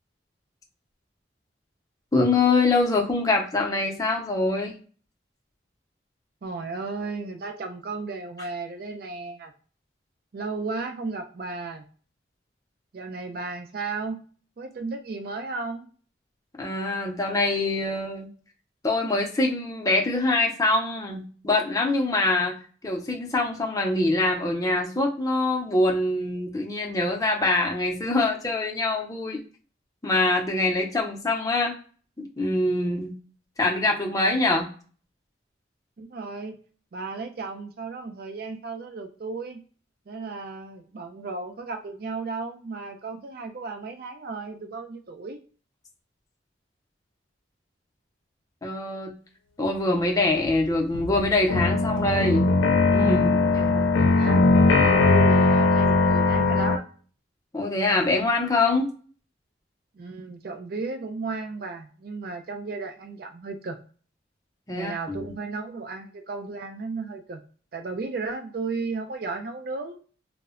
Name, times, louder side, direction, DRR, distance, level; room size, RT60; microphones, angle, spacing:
voice 1, 2.1-4.8 16.6-18.3 18.8-22.6 22.8-29.4 30.0-31.7 32.2-33.1 33.6-34.7 48.6-49.1 49.6-52.5 52.9-53.4 57.5-58.9 64.7-65.2, left 2 dB, 20° left, 0 dB, 0.5 m, -24 dB
voice 2, 6.4-9.5 10.3-11.8 12.9-14.2 14.6-15.9 36.0-36.6 36.9-39.6 40.1-45.4 53.6-54.5 54.8-56.8 59.9-63.8 64.7-67.4 67.7-70.0, right 3 dB, 50° right, 6 dB, 0.4 m, -34 dB
sound 1, 50.5-50.6 50.9-56.8, left 3 dB, 85° left, 0.4 m, -20 dB
2.1 x 2.0 x 3.5 m, 0.41 s
head